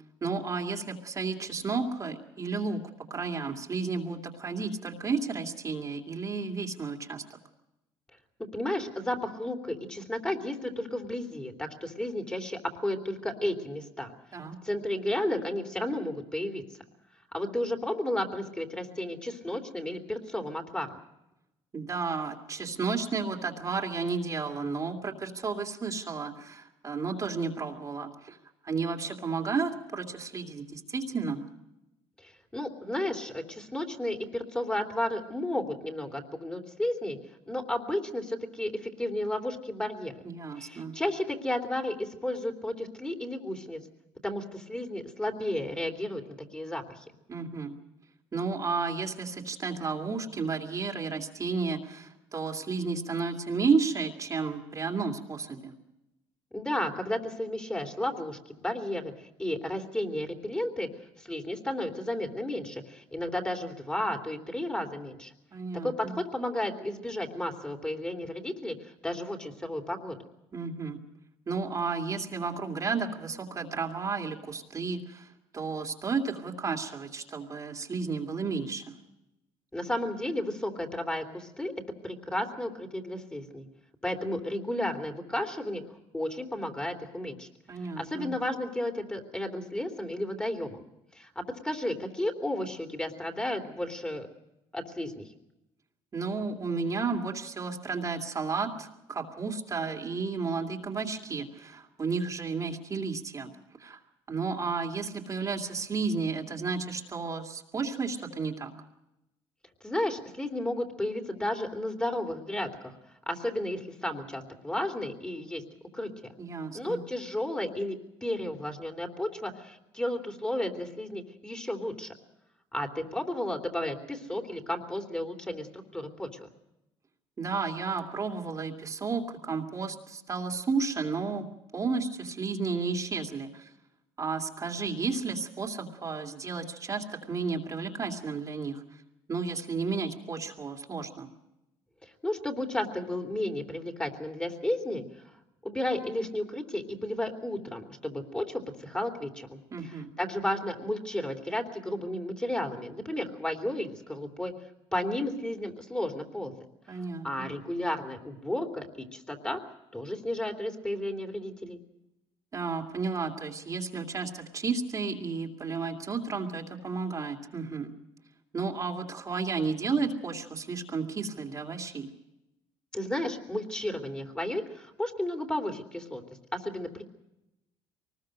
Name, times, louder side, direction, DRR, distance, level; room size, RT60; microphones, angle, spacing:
voice 1, 0.2-2.8 3.1-7.2 14.3-14.6 21.7-28.4 28.6-31.4 40.2-40.9 47.3-47.7 48.3-55.7 65.5-66.2 70.5-71.0 71.5-75.3 75.5-78.9 87.7-88.3 96.1-103.5 103.8-104.0 104.3-108.7 116.4-117.0 127.4-131.5 131.7-133.7 134.2-138.8 139.3-141.3 149.7-150.1 156.9-157.3 162.5-167.9 168.5-172.1, right 4 dB, 35° right, 1 dB, 2.7 m, -32 dB
voice 2, 8.5-14.1 14.6-16.6 17.3-21.0 32.2-37.2 37.5-40.1 40.6-43.8 44.2-46.2 46.5-47.0 56.5-60.9 61.2-65.3 65.8-70.2 79.7-81.7 82.0-83.6 84.0-87.5 88.0-90.8 91.1-94.3 94.7-95.3 109.8-113.0 113.3-115.6 115.9-116.3 116.7-122.1 122.7-126.5 142.0-145.0 145.6-154.5 154.9-156.5 156.9-159.6 159.9-161.8 172.9-176.2 176.5-177.0, left 1 dB, 10° left, 4 dB, 3.1 m, -33 dB
23.5 x 20.0 x 6.5 m, 0.90 s
cardioid pair, 100°, 10 cm